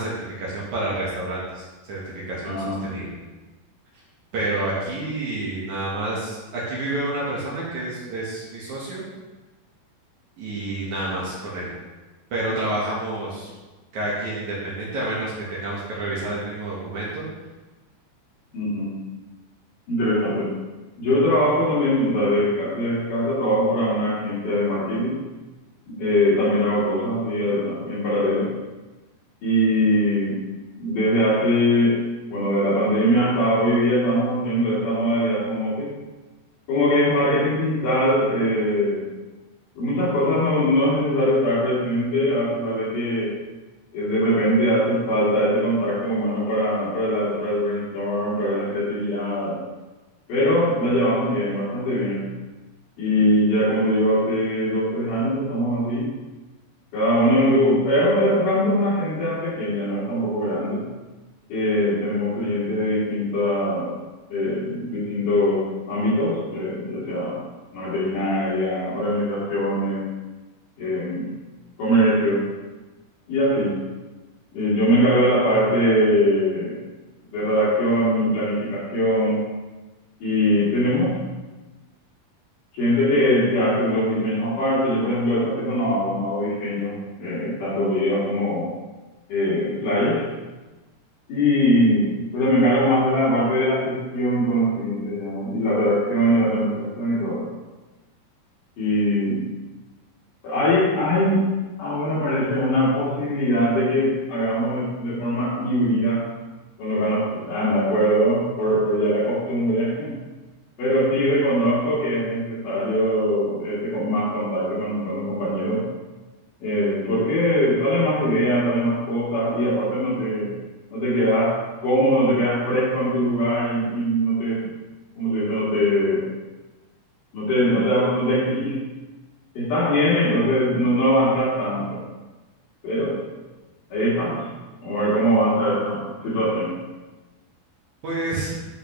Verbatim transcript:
certificación para restaurantes, certificación Ah, sostenible. Pero aquí nada más, aquí vive una persona que es, es mi socio y nada más con él. Pero trabajamos cada quien independiente, a menos que tengamos que revisar el mismo documento. ujú, interesante. Yo trabajo también, o sea, de ca- de casa trabajo para una agencia de marketing. Eh, también hago cosas así en, en paralelo. Y desde hace, bueno, de la pandemia hasta hoy día estamos haciendo esta modalidad como office. Como que es marketing digital, eh, muchas cosas no, no es necesario estar presente, a pesar de que eh, de repente hace falta ese contacto humano para, para, la, para el brainstorm, para la creatividad, pero la llevamos bien, bastante bien. Y ya como te digo, hace dos o tres años estamos así, cada uno en su... Pero trabajamos con una agencia pequeña, no es tampoco grande. Eh, tenemos clientes de distintas, eh, distintos ámbitos, eh, ya sea una veterinaria, organizaciones, eh, comercio, y así. Eh, yo me encargo de la parte de, de redacción, planificación, y tenemos gente que, que hace los diseños aparte. Yo, por ejemplo, eso no hago, no hago diseños, eh, tanto video como eh, flyers. Y pero me encargo más de la parte de la gestión con los clientes, digamos, y la redacción y la planificación y todo. Y hay, hay ahora parece una posibilidad de que hagamos de forma híbrida, con lo que no están de acuerdo por, por ya la costumbre, pero sí reconozco que es necesario eh, tener más contacto con los compañeros, eh, porque salen más ideas, salen más cosas, y aparte no te, no te quedas cómodo, no te quedas fresco en tu lugar, y, y no te, como te, no te, no te, no te, no te exigís. Estás bien, entonces no, no avanzas tanto, pero ahí estamos. Vamos a ver cómo avanza esta situación. Pues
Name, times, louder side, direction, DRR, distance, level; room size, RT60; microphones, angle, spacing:
voice 1, 0.0-3.2 4.3-9.0 10.4-11.7 12.3-13.5 13.9-17.3 138.0-138.6, right 2 dB, 60° right, -6 dB, 2.6 m, -29 dB
voice 2, 2.4-3.0 18.5-19.1 19.9-20.6 21.0-25.3 25.9-28.6 29.4-30.5 30.8-35.9 36.7-39.1 39.8-43.4 43.9-49.7 50.3-52.4 53.0-56.2 56.9-60.9 61.5-64.0 64.3-67.5 67.7-70.2 70.8-71.3 71.8-72.5 73.3-73.9 74.5-76.9 77.3-79.4 80.2-81.2 82.7-88.7 89.3-90.4 91.3-97.5 98.8-99.6 100.4-106.3 106.8-110.2 110.8-115.9 116.6-120.6 120.9-124.7 125.2-126.3 127.3-128.9 129.6-132.1 132.8-133.3 133.9-134.5 134.8-136.8, equal, 60° left, -8 dB, 3.8 m, -22 dB
10.0 x 5.6 x 3.4 m, 1.2 s
omnidirectional pair, 4.4 m